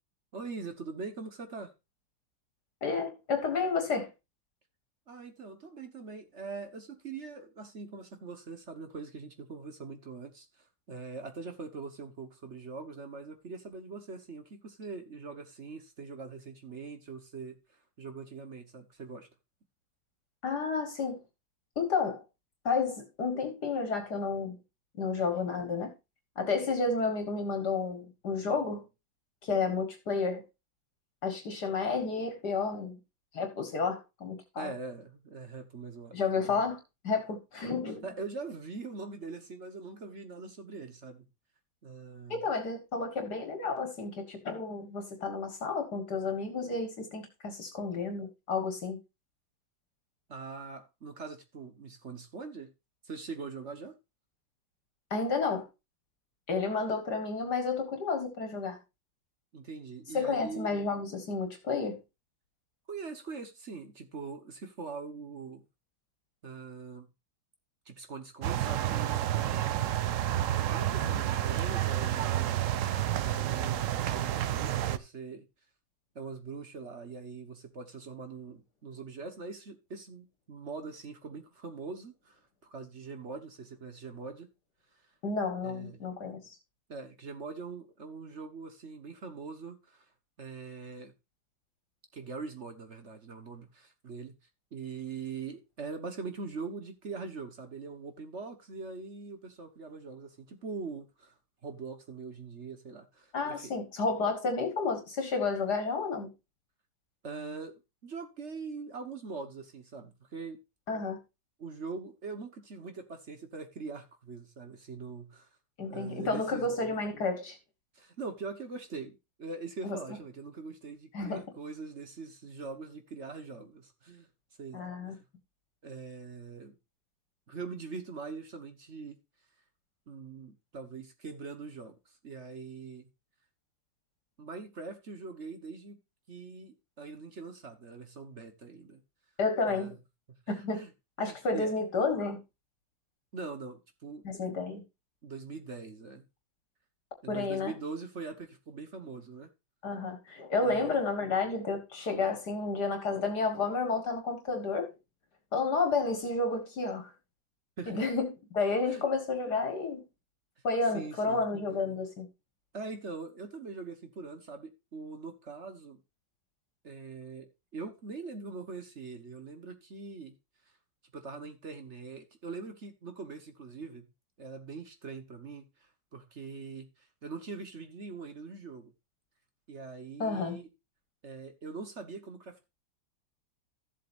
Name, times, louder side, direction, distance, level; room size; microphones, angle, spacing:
voice 1, 0.3-1.7 5.1-19.3 34.6-36.6 38.0-41.3 41.8-42.5 50.3-52.7 53.0-53.9 59.5-60.7 62.9-65.6 66.4-67.1 67.9-69.8 70.3-72.7 73.2-75.5 76.1-82.4 82.7-84.5 85.6-86.1 86.9-90.1 90.4-91.1 92.1-94.3 94.7-103.7 107.2-110.6 111.6-115.5 115.9-116.7 117.9-124.3 124.6-125.2 125.8-126.7 127.5-129.2 130.1-132.0 132.2-133.1 134.4-136.0 136.3-139.0 139.7-140.0 140.3-140.9 141.2-141.7 143.3-144.2 145.2-146.2 147.2-149.5 150.6-151.0 157.8-158.0 158.8-159.0 160.9-161.4 162.7-166.0 166.8-170.3 171.1-174.1 174.4-178.9 179.7-180.7 181.2-182.6, right 4 dB, 40° right, 1.4 m, -42 dB
voice 2, 2.8-4.1 20.4-21.2 21.8-22.2 22.7-24.6 25.0-25.9 26.4-28.8 29.4-30.4 31.2-33.0 33.3-34.7 36.1-36.8 37.0-38.0 42.3-49.0 55.1-55.7 56.5-58.8 60.1-62.0 85.2-86.6 103.3-106.3 110.9-111.2 115.8-117.6 119.8-120.0 121.1-121.4 124.7-125.1 139.4-140.0 140.5-140.9 141.2-142.4 144.2-144.8 147.3-147.7 149.8-154.9 155.5-157.1 157.9-158.3 158.5-160.0 160.6-162.3 180.2-180.6, left 4 dB, 60° left, 2.0 m, -31 dB
sound 1, 68.4-75.0, right 12 dB, 75° right, 0.7 m, -30 dB
14.0 x 7.7 x 2.5 m
omnidirectional pair, 2.0 m